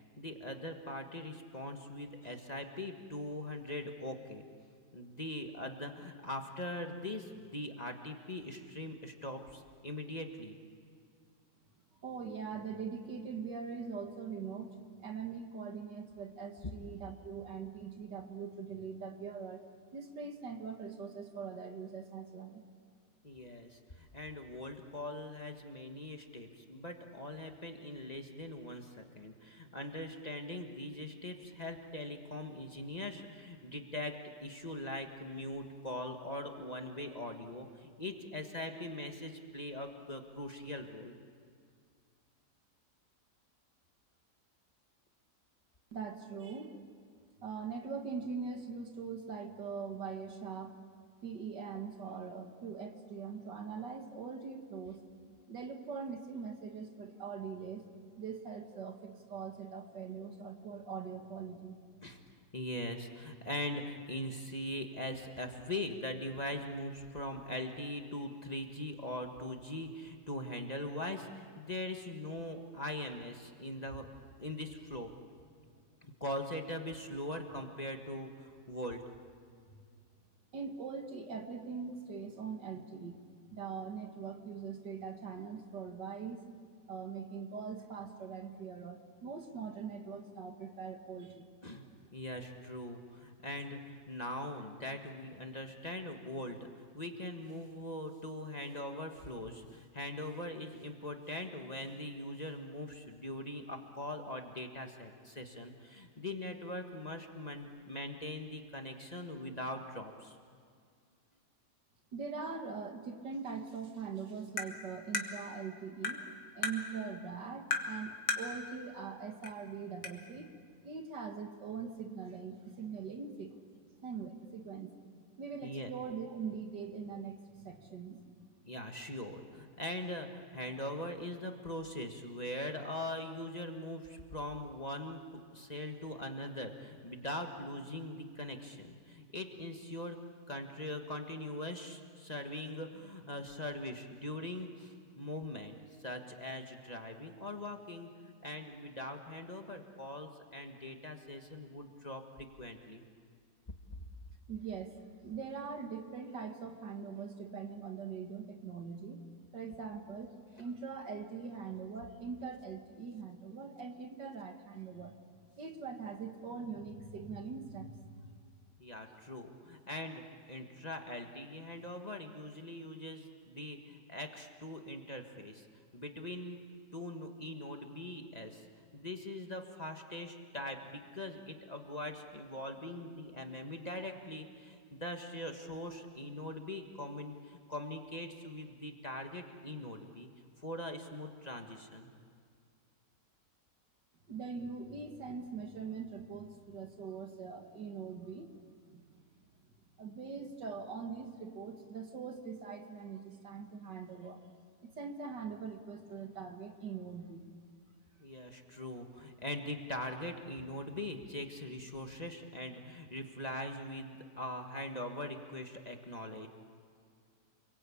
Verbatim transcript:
The other party responds with S I P two hundred. Okay. The other After this, the R T P stream stops immediately. Oh yeah, the dedicated bearer is also removed. M M E coordinates with S G W and P G W to delete the bearer. This frees network resources for other users as well. Yes, and Volt call has many steps, but all happen in less than one second. Understanding these steps help telecom engineers detect issue like mute call or one-way audio. Each S I P message play a cu- crucial role. That's true. Uh, network engineers use tools like uh, Wireshark, P E Ms, or uh, Q X D M to analyze O L T flows. They look for missing messages for- or delays. This helps uh, fix call setup failures or poor audio quality. Yes, and in C S F V, the device moves from L T E to three G or two G to handle voice. There is no I M S in the in this flow. Call setup is slower compared to Volt. In O L T, everything stays on L T E. The network uses data channels for voice, uh, making calls faster and clearer. Most modern networks now prefer O L T. Yes, true. And now that we understand Volt, we can move uh, to handover flows. Handover is important when the user moves during a call or data se- session. The network must man- maintain the connection without drops. There are uh, different types of handovers like uh, intra L T E, intra-R A D, and O L T uh, S R V C C. Each has its own signaling, signaling sequ- sequ- sequence. We will Yeah. explore this in detail in the next sections. Yeah, sure. And uh, handover is the process where a user moves from one to cell to another without losing the connection. It ensures country, continuous serving uh, service during movement such as driving or walking, and without handover calls and data session would drop frequently. Yes, there are different types of handovers depending on the radio technology. For example, intra-L T E handover, inter-L T E handover, and inter-R A D handover. Each one has its own unique signaling steps. Yeah, true. And intra L T E handover usually uses the X two interface between two no- E node B S. This is the fastest type because it avoids involving the M M E directly. The sh- source E node B commun- communicates with the target E node B for a smooth transition. The U E sends measurement reports to the source uh, E node B. Uh, based uh, on these reports, the source decides when it is time to hand over. It sends a handover request to the target E node B. Yes, true. And the target in node B checks resources and replies with a handover request acknowledged.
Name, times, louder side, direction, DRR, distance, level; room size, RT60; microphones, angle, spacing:
voice 1, 0.2-4.4 4.9-10.6 23.2-41.2 62.0-62.2 62.5-74.1 74.4-75.1 76.0-79.0 91.6-91.9 92.1-110.4 125.6-125.9 128.7-140.2 140.5-153.0 168.8-175.7 175.9-176.6 176.9-178.7 178.9-190.3 190.6-192.1 208.2-216.5, left 1 dB, 25° left, 4 dB, 1.6 m, -42 dB
voice 2, 12.0-19.6 19.9-22.6 45.9-46.8 47.4-50.7 51.2-55.0 55.5-57.8 58.2-61.8 79.7-79.8 80.5-83.2 83.5-86.4 86.9-91.5 92.3-92.4 112.1-116.3 116.5-120.6 120.8-123.5 124.0-124.9 125.4-128.3 154.5-154.9 155.2-159.2 159.5-165.1 165.6-168.0 194.3-199.0 200.0-204.4 204.8-207.5, right 5 dB, 85° right, 4 dB, 2.5 m, -42 dB
Tap, 114.6-114.7 115.1-115.3 116.0-116.2 116.6-116.8 117.7-117.9 118.3-118.5 119.4-119.5 120.0-120.1, left 4 dB, 80° left, 2.5 m, -33 dB
29.0 x 22.5 x 8.6 m, 2.2 s
omnidirectional pair, 1.8 m